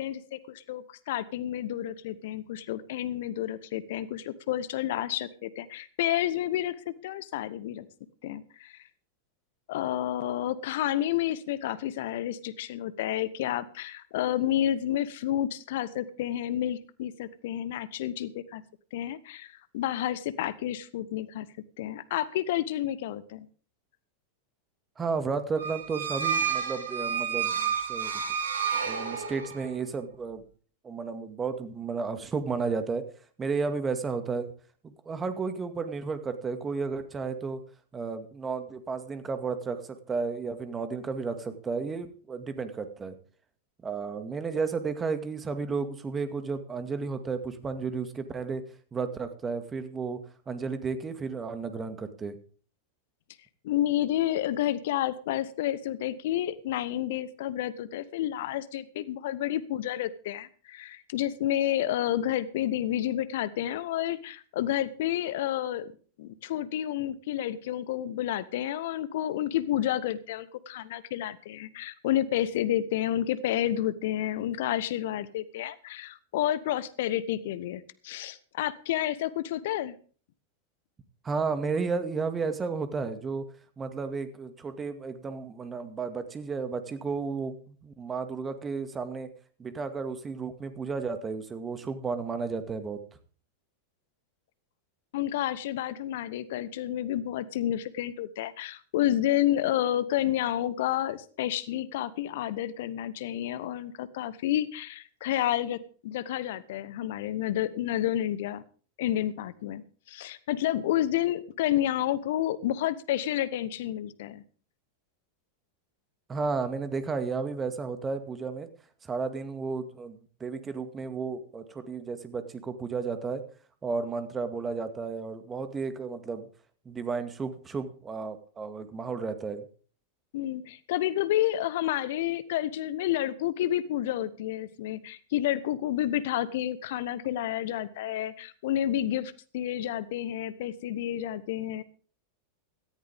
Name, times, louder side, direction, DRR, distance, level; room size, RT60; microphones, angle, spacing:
voice 1, 0.0-7.9 8.2-8.8 9.7-18.6 18.9-21.5 21.8-23.5 53.6-65.9 66.2-79.9 95.1-108.6 109.0-114.4 130.3-141.8, left 12 dB, 55° left, 17 dB, 1.0 m, -30 dB
voice 2, 25.0-28.1 28.8-30.4 30.8-33.1 33.4-34.5 34.8-37.6 37.9-43.2 43.8-48.6 48.9-50.2 50.5-52.3 81.2-83.4 83.8-89.3 89.6-93.0 116.3-118.7 119.0-123.4 123.8-126.5 126.9-129.6, right 4 dB, 20° right, 9 dB, 2.0 m, -33 dB
sound 1, 25.6-29.7, right 7 dB, 70° right, 2.7 m, -30 dB
17.5 x 14.0 x 3.6 m, 0.43 s
figure-of-eight pair, 90°, 0 cm